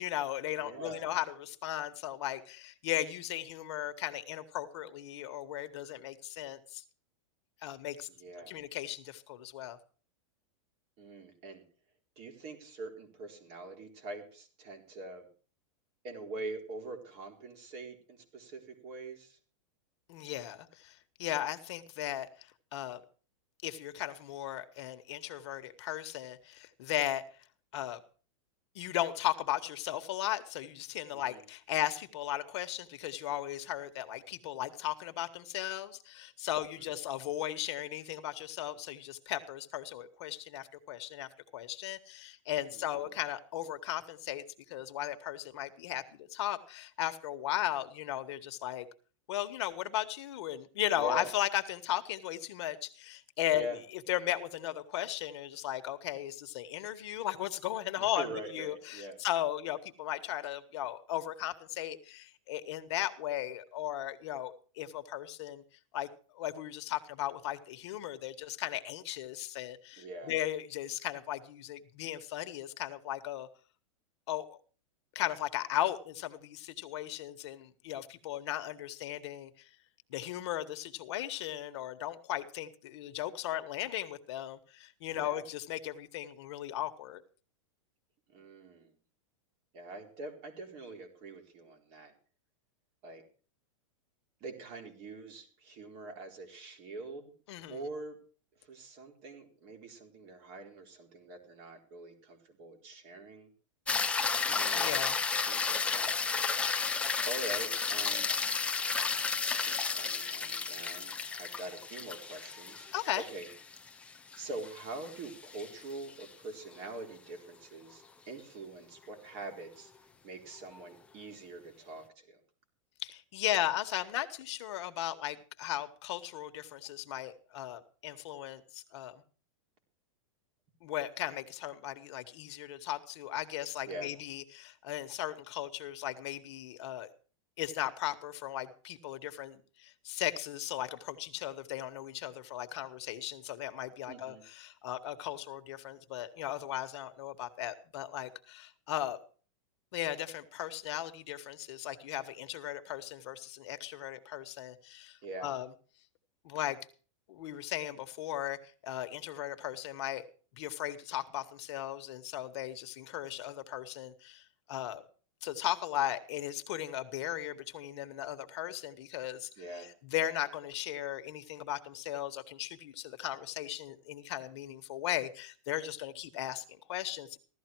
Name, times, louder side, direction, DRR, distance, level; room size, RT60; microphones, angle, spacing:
voice 1, 0.0-6.8 7.6-8.1 8.5-9.8 20.1-23.0 23.6-27.2 27.7-28.0 28.7-48.9 49.3-53.7 54.1-65.6 65.9-66.1 66.3-73.5 74.3-74.6 75.1-79.7 80.1-87.2 97.5-97.8 104.7-105.2 112.9-113.2 123.0-129.2 130.8-137.1 137.6-149.2 149.9-155.7 156.4-156.8 157.3-160.2 160.5-165.0 165.4-169.5 169.8-177.4, left 13 dB, 55° left, 8 dB, 1.6 m, -36 dB
voice 2, 0.6-1.0 8.2-8.6 11.0-11.6 12.2-15.3 16.0-19.4 31.1-31.4 36.5-36.8 42.7-43.1 51.0-51.3 53.5-53.8 58.0-59.2 70.0-70.3 85.1-85.5 88.3-88.9 89.7-92.1 93.0-93.2 94.4-97.3 97.6-98.2 98.6-103.5 104.5-105.1 105.5-106.2 107.3-108.3 109.5-112.9 113.3-113.5 114.4-119.9 120.2-122.4 133.8-134.1 144.1-144.4 155.2-155.6 169.6-169.9, right 2 dB, 35° right, 4 dB, 4.3 m, -44 dB
sound 1, 103.9-116.3 120.7-120.8, left 5 dB, 5° left, 0.7 m, -33 dB
16.5 x 13.0 x 4.7 m, 0.39 s
supercardioid pair, 160°, 17 cm